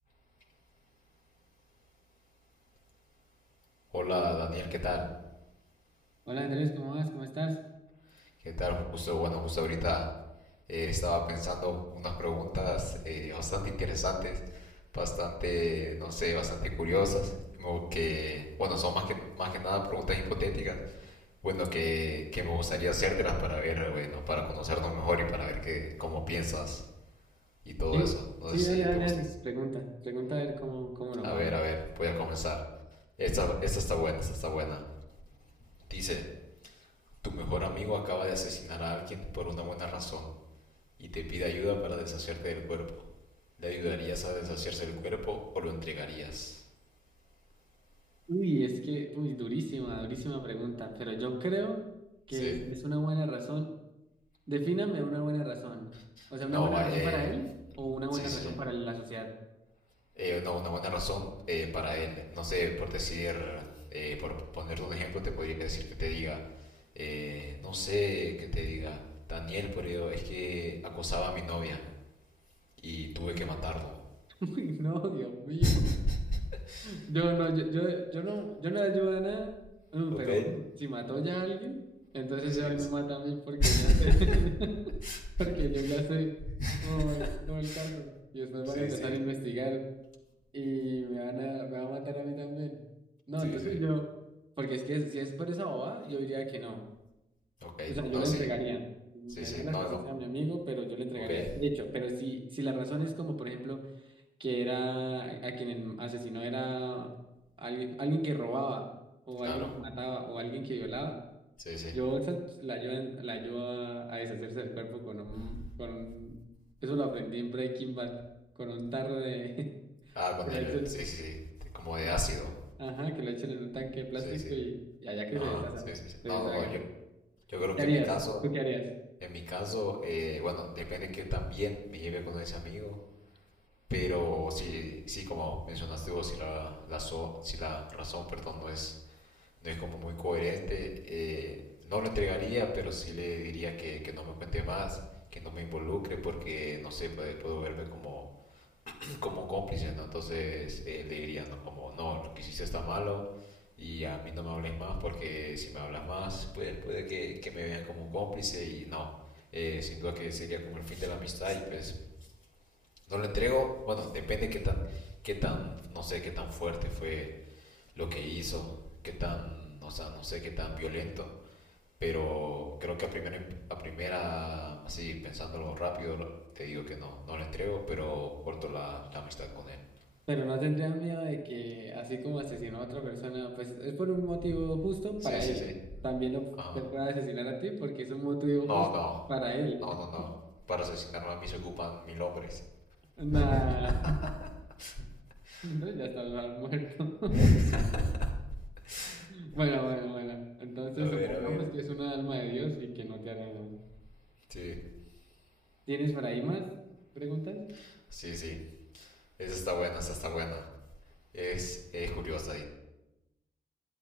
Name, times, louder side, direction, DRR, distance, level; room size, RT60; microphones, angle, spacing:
voice 1, 3.9-5.1 8.1-10.1 10.7-26.8 27.7-29.1 31.2-32.6 33.2-34.8 35.9-36.2 36.6-36.9 37.2-40.3 41.0-42.8 43.6-46.6 52.3-52.6 55.9-57.3 58.1-58.5 60.2-69.0 69.3-71.8 72.8-74.0 75.6-76.4 76.7-77.1 80.1-80.4 82.5-82.9 83.6-84.4 85.0-85.2 85.8-86.0 86.6-87.3 87.6-87.9 88.7-89.1 93.4-93.8 97.6-98.5 99.3-100.0 101.3-101.5 109.4-109.7 111.6-112.0 120.2-121.4 121.7-122.5 124.2-124.5 125.4-126.8 127.5-128.4 129.2-133.0 133.9-141.6 141.8-145.0 145.3-148.2 148.5-148.7 149.0-159.1 159.3-161.9 163.1-168.7 169.0-171.7 172.0-173.4 173.7-176.2 176.6-179.8 185.2-185.7 186.6-186.8 188.7-189.1 189.8-190.3 190.7-192.6 193.3-194.5 194.8-194.9 195.4-195.8 197.3-198.3 198.8-199.3 200.9-201.7 204.5-204.8 207.7-208.6 208.9-210.7 211.3-212.6, left 2 dB, 50° left, 1 dB, 2.0 m, -34 dB
voice 2, 6.3-7.6 27.9-28.1 28.5-31.4 48.3-51.8 52.3-53.7 54.5-55.9 56.3-57.4 57.8-59.3 73.3-73.5 74.4-75.7 76.8-79.5 79.9-81.8 82.1-84.7 85.4-86.3 86.8-89.8 90.5-92.8 93.3-94.1 94.6-96.8 97.9-98.8 99.1-103.8 104.4-107.2 107.6-108.8 109.3-111.2 111.9-116.4 116.8-118.2 118.6-119.7 120.1-120.2 120.5-120.9 122.8-125.9 126.2-126.7 127.8-128.1 128.4-128.8 180.3-185.6 186.0-186.5 186.7-188.9 189.3-189.8 193.2-194.1 195.6-197.3 199.0-203.8 205.9-206.7 207.1-207.6, right 2 dB, 30° right, 1 dB, 1.2 m, -34 dB
20.0 x 11.5 x 2.3 m, 0.94 s
wide cardioid pair, 165°, 17 cm